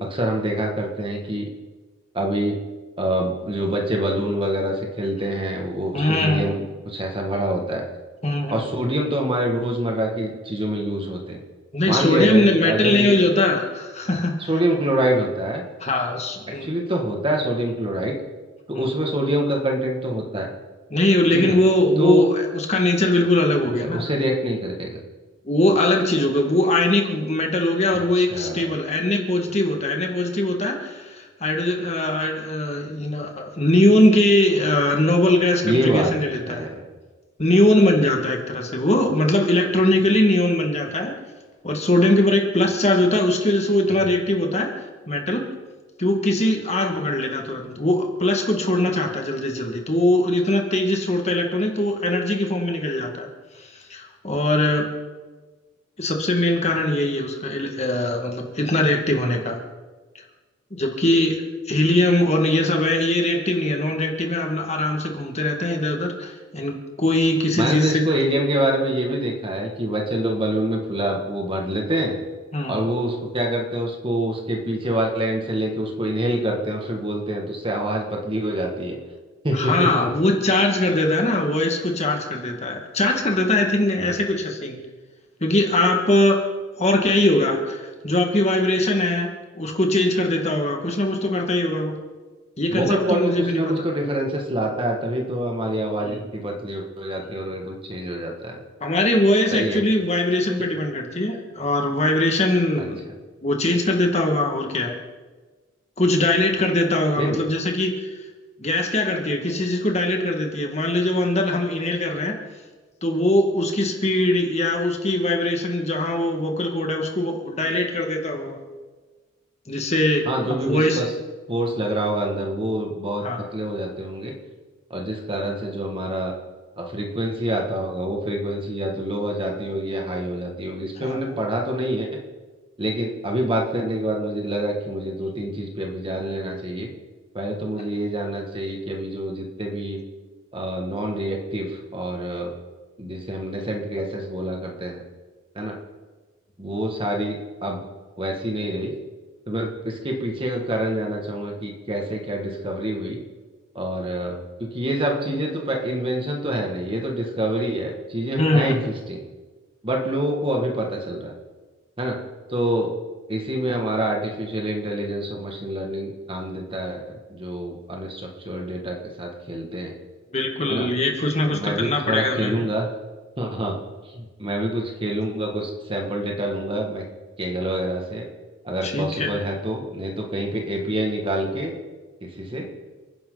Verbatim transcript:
अक्सर हम देखा करते हैं कि अभी अ, जो बच्चे बलून वगैरह से खेलते हैं वो उसमें भी गेम हम्म कुछ ऐसा भरा होता है। हम्म और हम्म। सोडियम तो हमारे रोजमर्रा की चीजों में यूज होते हैं। नहीं, मान लिया सोडियम जाए कि मेटल नहीं यूज अर्जेंटीना, होता। सोडियम क्लोराइड होता है। हाँ स- एक्चुअली तो होता है सोडियम क्लोराइड, तो उसमें सोडियम का कंटेंट तो होता है। नहीं, ठीक लेकिन है। वो तो वो उसका नेचर बिल्कुल अलग हो गया उस, ना। उससे रिएक्ट नहीं करेगा। वो अलग चीज हो गया, वो आयनिक मेटल हो गया, और वो एक अच्छा। स्टेबल Na पॉजिटिव होता है। Na पॉजिटिव होता है हाइड्रोजन, नियोन के नोबल गैस ये बात कॉन्फ़िगरेशन ले लेता है। है। नियोन बन जाता है एक तरह से वो, मतलब इलेक्ट्रॉनिकली नियोन बन जाता है। और सोडियम के ऊपर एक प्लस चार्ज होता है, उसकी वजह से वो इतना रिएक्टिव होता है मेटल, कि वो किसी आग पकड़ लेता है तुरंत। वो प्लस को छोड़ना चाहता है जल्दी से जल्दी, तो वो इतना तेजी से छोड़ता है इलेक्ट्रॉनिक, तो वो एनर्जी की फॉर्म में निकल जाता है। और सबसे मेन कारण यही है उसका, अ, मतलब इतना रिएक्टिव होने का। जबकि हीलियम और ये सब है, ये रिएक्टिव नहीं है, नॉन रिएक्टिव है, अपना आराम से घूमते रहते हैं इधर उधर। इन कोई किसी मैंने चीज से। देखो हीलियम के बारे में ये भी देखा है कि बच्चे लोग बलून में फुला वो भर लेते हैं, और हम्म वो उसको क्या करते हैं, उसको उसके पीछे वाले एंड से लेके उसको इनहेल करते हैं और फिर बोलते हैं, तो उससे आवाज पतली हो जाती हाँ, है। वो चार्ज कर देता है ना, वॉइस को चार्ज कर देता है, चार्ज कर देता है, आई थिंक ऐसे कुछ है सीन। क्योंकि आप, और क्या ही होगा, जो आपकी वाइब्रेशन है उसको चेंज कर देता होगा, कुछ ना कुछ तो करता ही होगा वो। ये वो कंसेप्ट तो मतलब मुझे भी कुछ नहीं ना कुछ को पता। डिफरेंसेस लाता है, तभी तो हमारी आवाज इतनी पतली हो जाती है और एकदम चेंज हो जाता है। हमारी वॉइस सही है। एक्चुअली वाइब्रेशन पे डिपेंड करती है, और वाइब्रेशन अच्छा। वो चेंज कर देता होगा, और क्या है, कुछ डायलेट कर देता होगा। फिर मतलब जैसे कि गैस क्या करती है, किसी चीज को डायलेट कर देती है। मान लीजिए वो अंदर हम इनहेल कर रहे हैं, तो वो उसकी स्पीड या उसकी वाइब्रेशन, जहाँ वो वोकल कॉर्ड है उसको डायलेट कर देता होगा, जिससे हाँ, जो भी वॉइस। विस्कस फोर्स लग रहा होगा अंदर वो बहुत हाँ पतले हो जाते होंगे, और जिस कारण से जो हमारा फ्रीक्वेंसी आता होगा वो फ्रीक्वेंसी या तो लो हो जाती होगी या हाई हो जाती होगी। इस पे हाँ। मैंने पढ़ा तो नहीं है, लेकिन अभी बात करने के बाद मुझे लगा कि मुझे दो तीन चीज़ पे अभी जान लेना चाहिए। पहले तो मुझे ये जानना चाहिए कि अभी जो जितने भी नॉन रिएक्टिव और अ, जिसे हम नेसेंट गैसेस बोला करते हैं, है ना, वो सारी अब वैसी नहीं रही। तो मैं इसके पीछे का कारण जानना चाहूँगा कि कैसे क्या डिस्कवरी हुई। और अ, क्योंकि ये सब चीज़ें तो इन्वेंशन तो है नहीं, ये तो डिस्कवरी है, चीज़ें हैं हम्म एग्जिस्टिंग, बट लोगों को अभी पता चल रहा है है ना। तो इसी में हमारा आर्टिफिशियल इंटेलिजेंस और मशीन लर्निंग काम देता है, जो अनस्ट्रक्चर्ड डेटा के साथ खेलते हैं, बिल्कुल, है ना। ये कुछ ना तो कुछ तो मैं भी करना थोड़ा पड़ेगा हमें। खेलूंगा। हाँ, मैं भी कुछ खेलूंगा, कुछ सैंपल डेटा लूंगा मैं केगल वगैरह से, अगर ठीक है। पॉसिबल है तो, नहीं तो कहीं पे एपीआई निकाल के किसी से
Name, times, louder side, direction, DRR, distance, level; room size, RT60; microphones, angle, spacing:
voice 1, 0.0-1.5 2.1-2.6 3.0-6.6 6.9-7.8 8.5-11.4 11.8-13.2 14.5-15.6 16.6-18.2 18.7-20.5 21.3-21.6 22.0-22.2 23.9-25.0 28.2-28.6 35.6-36.1 36.5-36.7 67.6-72.2 72.7-79.0 79.4-79.9 84.0-84.1 92.7-98.6 99.5-99.8 102.8-102.9 107.2-107.4 120.3-121.1 121.5-124.3 124.9-126.3 126.8-132.1 132.8-136.9 137.3-140.0 140.5-142.5 143.0-145.0 145.5-145.8 146.6-147.8 148.2-148.9 149.5-153.2 153.7-159.2 159.8-161.3 162.0-162.2 162.5-163.0 163.3-169.9 170.7-170.9 171.5-172.9 173.4-173.8 174.1-177.0 177.4-178.3 178.6-181.7 182.4-182.7, right 1 dB, 25° right, 1 dB, 2.0 m, -26 dB
voice 2, 5.9-6.5 8.2-8.7 11.7-14.5 15.8-16.7 18.7-18.9 20.9-24.0 25.4-36.7 37.4-41.2 41.6-44.7 45.1-45.4 46.0-53.3 53.6-54.8 56.0-59.6 60.8-68.0 72.5-72.8 79.5-84.8 85.4-86.4 86.8-92.0 92.6-93.9 96.0-96.2 98.8-103.0 103.4-105.0 106.0-108.1 108.6-112.4 113.0-118.6 119.7-121.0 123.2-123.4 131.0-131.2 158.4-158.8 170.3-172.6 178.8-179.4, left 1 dB, 30° left, 3 dB, 1.9 m, -21 dB
29.5 x 10.5 x 4.0 m, 1.3 s
head